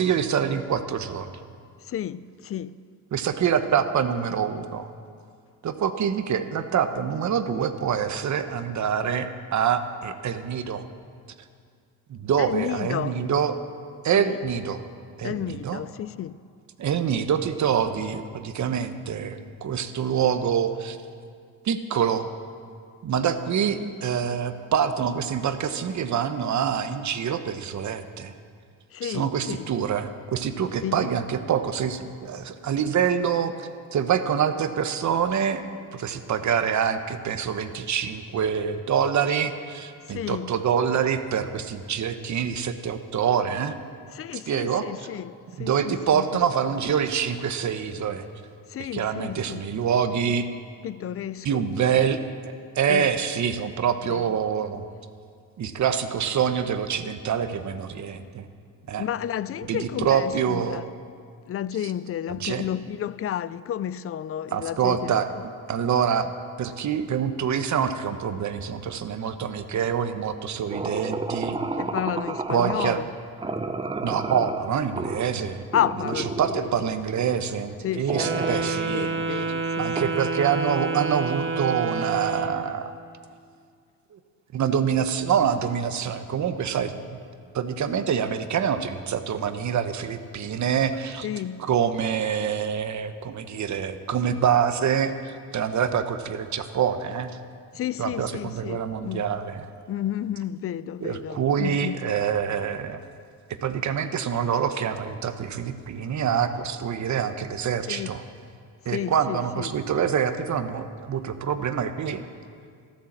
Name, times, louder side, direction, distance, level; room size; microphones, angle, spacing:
voice 1, 0.0-1.3 3.1-4.9 5.6-10.8 12.1-13.6 14.0-14.8 15.2-15.8 16.8-21.0 21.6-22.3 23.0-28.3 29.0-35.6 35.9-43.7 44.5-44.8 45.6-48.2 48.8-50.5 51.4-54.8 55.6-58.5 58.9-59.1 59.7-60.8 62.4-62.6 64.5-65.3 65.7-66.3 66.6-71.6 72.5-73.0 74.0-75.6 76.4-79.4 79.8-82.9 84.1-84.2 84.5-87.2 87.5-91.3 91.6-97.4 98.0-99.7 101.0-103.0 103.5-108.2 108.8-112.2, right 8 dB, 55° right, 1.0 m, -26 dB
voice 2, 1.8-2.8 12.4-13.2 14.2-14.4 15.2-16.4 28.9-29.7 30.8-31.1 40.1-40.5 44.1-46.4 48.7-49.6 50.8-51.9 52.9-53.1 54.1-54.2 59.0-60.9 61.5-65.2 71.8-73.1 75.7-76.7 77.8-78.5 78.9-80.1 91.2-91.6 97.7-99.3 99.9-102.0 107.9-108.1 108.9-109.8, left 10 dB, 40° left, 0.4 m, -31 dB
sound 1, 70.7-73.1 73.4-75.3 75.7-76.9 77.1-80.0, right 3 dB, 15° right, 0.6 m, -32 dB
Wind instrument woodwind instrument, 78.1-82.7, right 3 dB, 35° right, 1.5 m, -28 dB
13.5 x 13.0 x 7.4 m
cardioid pair, 120°, 35 cm